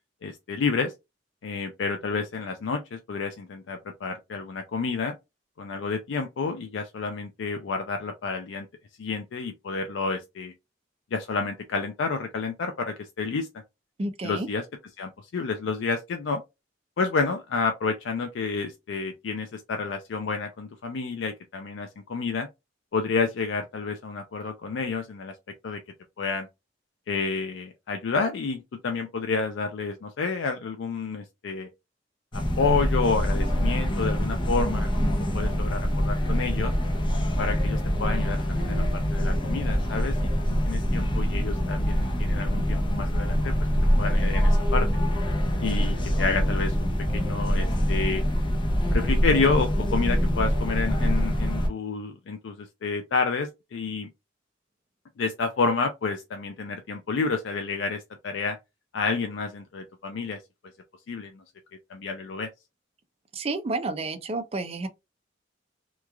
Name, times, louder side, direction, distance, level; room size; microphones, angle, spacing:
voice 1, 0.2-0.9 1.4-5.1 5.6-8.7 9.0-10.5 11.1-13.5 14.2-14.6 15.0-16.4 17.0-22.5 22.9-25.3 25.6-25.8 26.2-26.5 27.1-31.7 32.3-36.7 37.4-43.5 44.0-44.9 45.6-48.2 48.9-54.1 55.2-58.6 58.9-60.4 61.1-61.4 61.9-62.5, left 4 dB, 75° left, 0.4 m, -29 dB
voice 2, 14.0-14.5 63.3-64.9, right 2 dB, 30° right, 0.4 m, -30 dB
sound 1, 32.3-51.7, equal, 25° left, 0.6 m, -24 dB
2.9 x 2.3 x 2.3 m
head